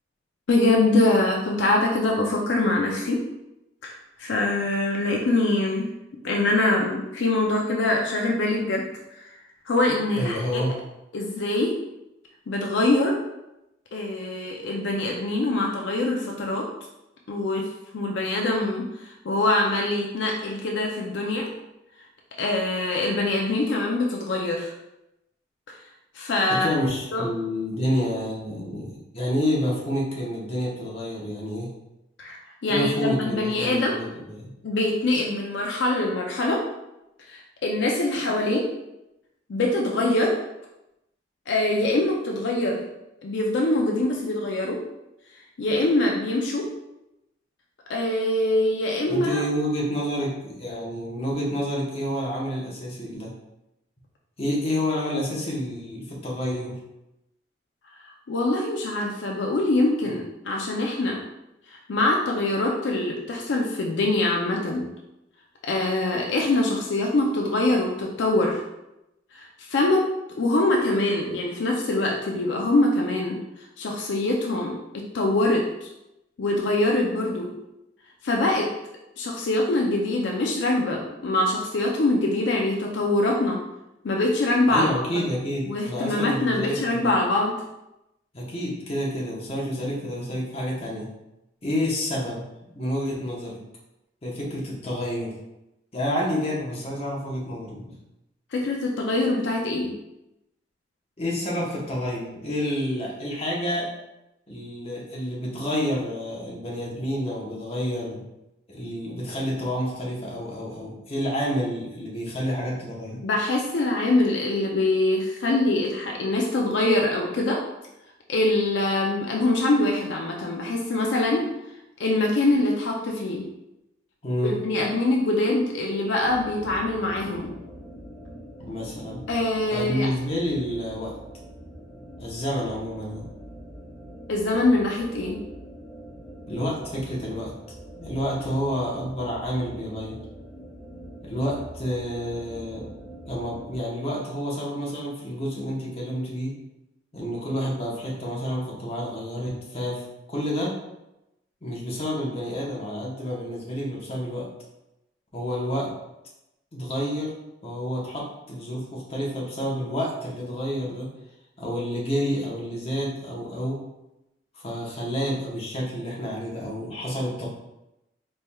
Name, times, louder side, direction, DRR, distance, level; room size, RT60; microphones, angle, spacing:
voice 1, 0.5-3.2 3.8-5.9 6.2-8.8 9.2-9.3 9.7-10.6 11.1-11.7 12.5-13.2 13.9-16.6 17.3-17.6 17.9-21.5 22.4-24.7 26.1-26.7 27.1-27.2 32.2-33.9 34.6-36.6 37.3-38.7 39.5-40.3 41.5-42.9 43.2-44.8 45.6-46.7 47.9-49.4 58.0-61.2 61.7-64.9 65.6-68.6 69.3-70.0 70.4-73.4 73.8-74.7 75.1-75.9 76.4-77.5 78.2-78.7 79.2-83.6 84.0-85.3 85.7-87.5 98.5-99.9 113.2-117.6 118.3-121.5 122.0-123.5 124.4-127.5 129.3-130.1 134.3-135.4, left 2 dB, 70° left, 0 dB, 0.4 m, -24 dB
voice 2, 10.1-10.7 26.5-31.7 32.7-34.5 49.1-53.3 54.4-56.8 60.1-60.2 84.7-87.1 88.3-91.2 91.6-92.5 92.7-93.6 94.2-95.3 95.9-97.9 101.2-103.9 104.5-108.2 108.7-113.2 124.2-124.6 128.6-129.3 129.7-131.1 132.2-133.3 136.5-137.5 138.0-140.2 141.2-142.9 143.2-146.5 147.1-150.8 151.6-154.5 155.3-155.9 156.7-157.3 157.6-161.1 161.6-163.8 164.6-167.5, equal, 35° left, -4 dB, 0.9 m, -29 dB
sound 1, 126.2-143.8, equal, ahead, 0.8 m, -43 dB
4.1 x 3.3 x 2.2 m, 0.90 s
head